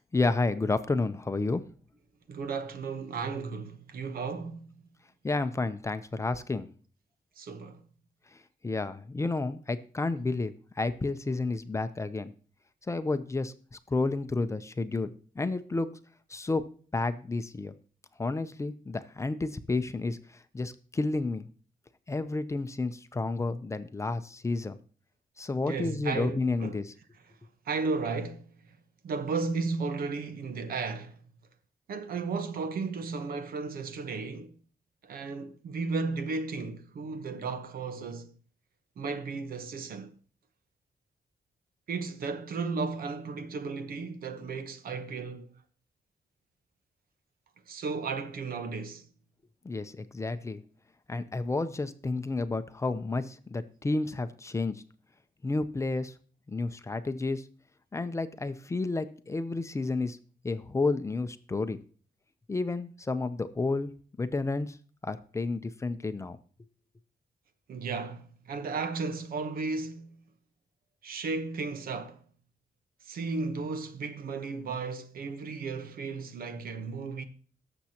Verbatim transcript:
Yeah, hi, good afternoon. How are you? Good afternoon. I'm good. You how? Yeah, I'm fine. Thanks for asking. Super. Yeah, you know, I can't believe I P L season is back again. So I was just scrolling through the schedule and it looks so packed this year. Honestly, the anticipation is just killing me. Every team seems stronger than last season. So, what is Yes, your I opinion in this? I know, right? The buzz is already in the air. And I was talking to some of my friends yesterday, and we were debating who the dark horses might be this season. It's that thrill of unpredictability that makes I P L so addictive nowadays. Yes, exactly. And I was just thinking about how much the teams have changed. New players, new strategies, and like I feel like every season is a whole new story. Even some of the old veterans are playing differently now. Yeah, and the actions always shake things up. Seeing those big money buys every year feels like a movie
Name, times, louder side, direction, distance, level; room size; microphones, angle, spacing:
voice 1, 0.1-1.6 5.2-6.7 8.3-8.4 8.6-12.3 12.9-15.9 16.3-16.6 16.9-17.7 18.2-21.5 22.1-24.8 25.4-26.9 49.6-50.6 51.1-54.8 55.4-56.1 56.5-57.4 57.9-60.2 60.4-61.8 62.5-63.9 64.2-64.8 65.0-66.4, left 3 dB, 20° left, 0.6 m, -31 dB
voice 2, 2.3-4.7 7.4-7.8 25.6-26.8 27.6-28.5 29.0-31.2 31.9-34.5 35.0-38.4 39.0-40.1 41.9-45.5 47.7-49.1 67.7-70.2 71.0-72.2 73.0-77.2, right 4 dB, 80° right, 1.1 m, -34 dB
18.0 x 7.0 x 2.9 m
wide cardioid pair, 160°, 15 cm